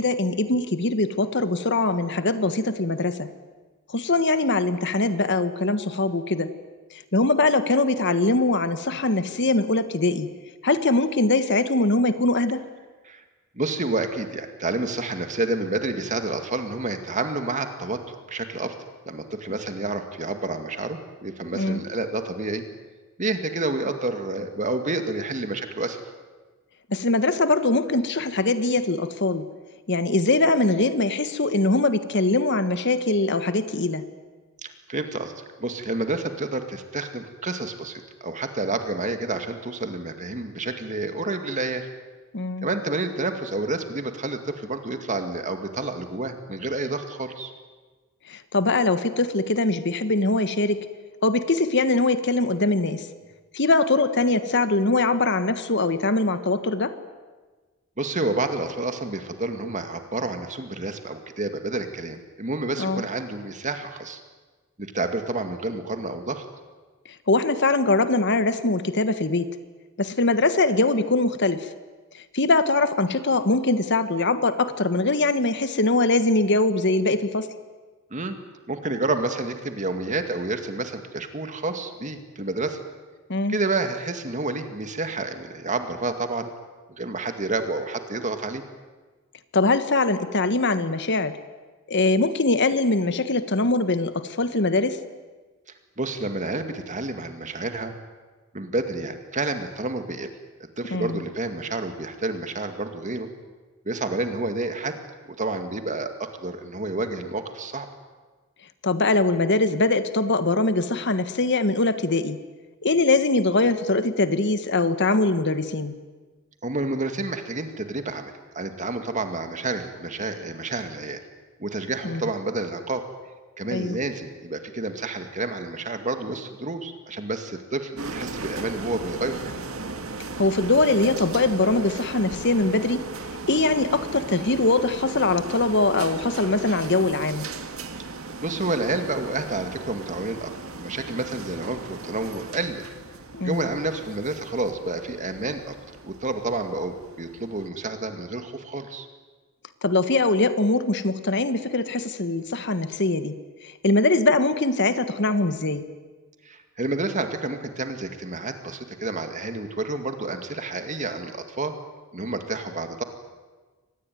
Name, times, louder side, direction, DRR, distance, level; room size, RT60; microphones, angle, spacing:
voice 1, 0.0-3.3 3.9-6.5 7.1-10.3 10.6-12.6 21.5-21.8 26.9-29.5 29.9-34.1 42.3-42.7 48.3-50.9 51.2-53.1 53.5-57.0 62.8-63.0 67.3-69.5 70.0-71.7 72.3-77.5 83.3-83.6 89.5-91.4 91.9-95.0 100.9-101.2 108.8-112.4 112.8-115.9 122.0-122.2 123.7-124.0 130.4-133.1 133.5-137.5 143.3-143.7 149.8-153.4 153.6-155.8, left 2 dB, 55° left, 11 dB, 1.5 m, -22 dB
voice 2, 13.6-18.7 19.1-22.6 23.2-26.0 34.6-41.9 42.6-47.5 58.0-64.2 64.8-66.4 78.1-78.4 78.7-82.8 83.5-86.5 86.9-88.6 96.0-97.9 98.5-100.3 100.8-103.3 103.9-105.0 105.3-107.9 116.6-121.2 121.6-123.0 123.6-129.5 138.0-142.8 143.4-149.1 156.4-161.8 162.1-163.0, right 2 dB, 35° right, 7 dB, 2.2 m, -29 dB
sound 1, 128.0-147.7, right 3 dB, 75° right, 1.9 m, -37 dB
25.0 x 19.5 x 9.3 m, 1.3 s
head